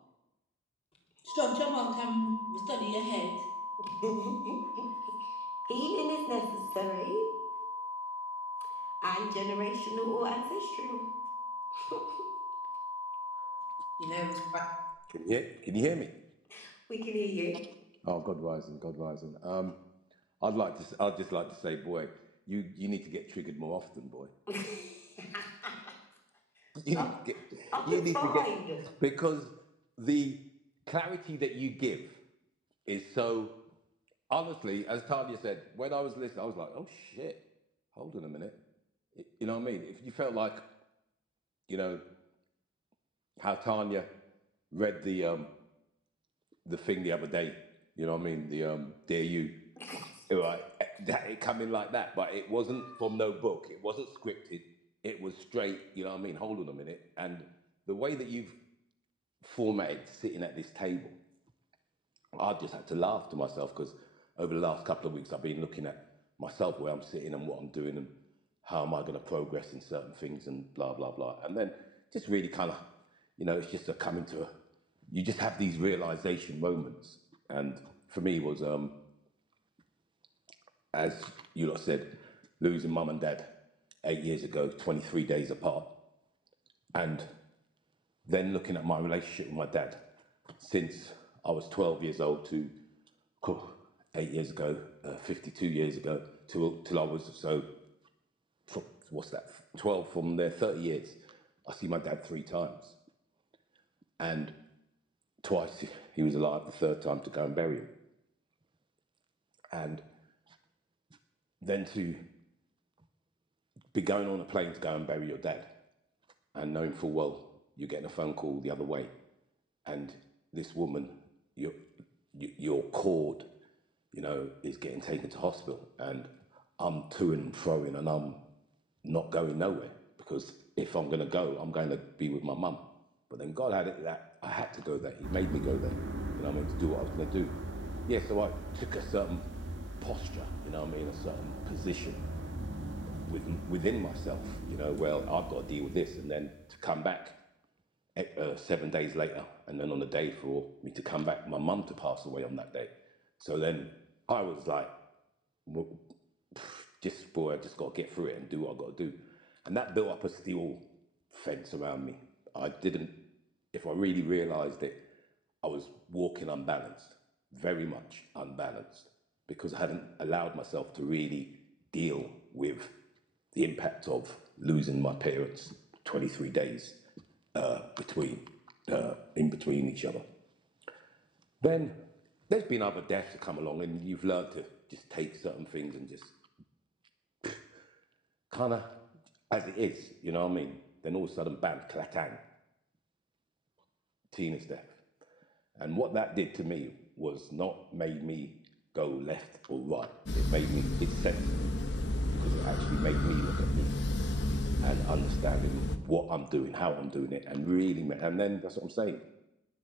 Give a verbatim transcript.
Don't one can study ahead. Healing is necessary and generational or ancestral. You know, can you hear, can you hear me? We can hear you. Oh, God rising, God rising. Um, I'd like to. I'd just like to say, boy, you you need to get triggered more often, boy. you need to get. You need to get because the clarity that you give is so. Honestly, as Tanya said, when I was listening, I was like, oh shit, hold on a minute. You know what I mean? If you felt like, you know, how Tanya read the um, the thing the other day, you know what I mean? The um, Dare You, right? It come in like that, but it wasn't from no book. It wasn't scripted. It was straight, you know what I mean? Hold on a minute. And the way that you've formatted sitting at this table, I just had to laugh to myself because over the last couple of weeks, I've been looking at myself, where I'm sitting and what I'm doing and how am I going to progress in certain things and blah, blah, blah. And then just really kind of, you know, it's just a coming to a, you just have these realization moments. And for me was, um, as you lot said, losing mum and dad eight years ago, twenty-three days apart. And then looking at my relationship with my dad since I was twelve years old to eight years ago, uh, fifty-two years ago, till, till I was, so, what's that, twelve from there, thirty years. I see my dad three times. And twice he was alive, the third time to go and bury him. And then to be going on a plane to go and bury your dad and knowing full well you're getting a phone call the other way and this woman, your, your cord, you know, is getting taken to hospital and I'm to and froing and I'm not going nowhere because if I'm going to go, I'm going to be with my mum. But then God had it that I had to go there. He made me go there, you know what I mean, to do what I was going to do. Yeah, so I took a certain posture, you know what I mean, a certain position within, within myself, you know, well, I've got to deal with this. And then to come back uh, seven days later, and then on the day for me to come back, my mum to pass away on that day. So then I was like, well, just, boy, I just got to get through it and do what I've got to do. And that built up a steel fence around me. I didn't, if I really realised it, I was walking unbalanced, very much unbalanced, because I hadn't allowed myself to really deal with the impact of losing my parents twenty-three days uh, between, uh, in between each other. Then there's been other deaths that come along and you've learned to just take certain things and just kind of as it is, you know what I mean? Then all of a sudden, bam, clatang, Tina's death. And what that did to me was not made me go left or right. It made me, it sense because it actually made me look at me and understanding what I'm doing, how I'm doing it, and really, and then that's what I'm saying.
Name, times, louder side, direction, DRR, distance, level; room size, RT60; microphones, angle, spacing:
voice 1, 1.2-3.3 14.0-14.6, left 1 dB, 30° left, 0 dB, 4.1 m, -34 dB
sound 1, 1.3-14.9, left 2 dB, 90° left, 1.9 m, -38 dB
voice 2, 3.8-7.3 9.0-11.0 11.7-12.2 16.5-17.6 24.5-25.9 26.9-27.1 27.7-28.8 49.8-50.2 52.7-53.0, equal, 10° left, 1 dB, 3.4 m, -36 dB
voice 3, 15.1-16.1 18.0-19.7 20.4-22.1 22.5-24.3 26.7-28.4 29.0-29.5 30.0-30.3 30.9-32.2 32.9-33.5 34.3-37.3 38.0-38.5 39.2-40.5 41.7-42.0 43.4-44.1 44.7-45.5 46.7-47.6 48.0-49.5 49.9-50.0 50.3-50.7 51.0-54.6 55.0-57.4 57.9-58.5 59.4-61.1 62.3-64.1 64.4-65.9 66.4-68.1 68.6-71.7 72.1-72.8 73.4-74.5 75.1-77.2 77.5-78.9 80.9-83.5 84.0-85.8 86.9-87.4 88.3-90.0 90.5-92.7 93.4-93.8 94.1-96.2 96.5-97.6 98.7-98.8 99.1-101.4 101.6-102.9 104.2-104.5 105.4-107.9 109.7-110.0 111.6-112.2 113.9-115.7 116.5-117.4 117.8-119.1 119.9-120.2 120.5-121.1 121.6-121.7 122.3-123.4 124.1-128.4 129.0-129.9 130.3-132.8 133.3-136.0 136.4-137.5 138.1-139.4 140.0-142.1 143.3-146.5 146.8-147.2 148.2-152.9 153.4-153.9 154.3-154.9 155.7-155.9 156.6-160.8 161.3-162.2 162.5-163.1 163.7-164.9 165.6-167.1 167.5-169.0 169.6-171.5 171.9-172.9 173.5-175.7 176.0-176.9 177.5-178.4 178.9-180.2 180.9-181.1 181.6-182.1 182.5-186.3 187.4-187.9 188.5-188.9 189.5-192.4 194.3-194.8 195.8-198.5 198.9-200.1 200.3-201.7 202.3-203.9 204.8-209.3, right 2 dB, 25° right, 10 dB, 0.5 m, -35 dB
sound 2, 135.2-146.6, right 1 dB, 65° right, 1.7 m, -39 dB
sound 3, 200.3-206.0, left 1 dB, 60° left, 1.2 m, -31 dB
20.0 x 7.9 x 7.9 m, 0.85 s
head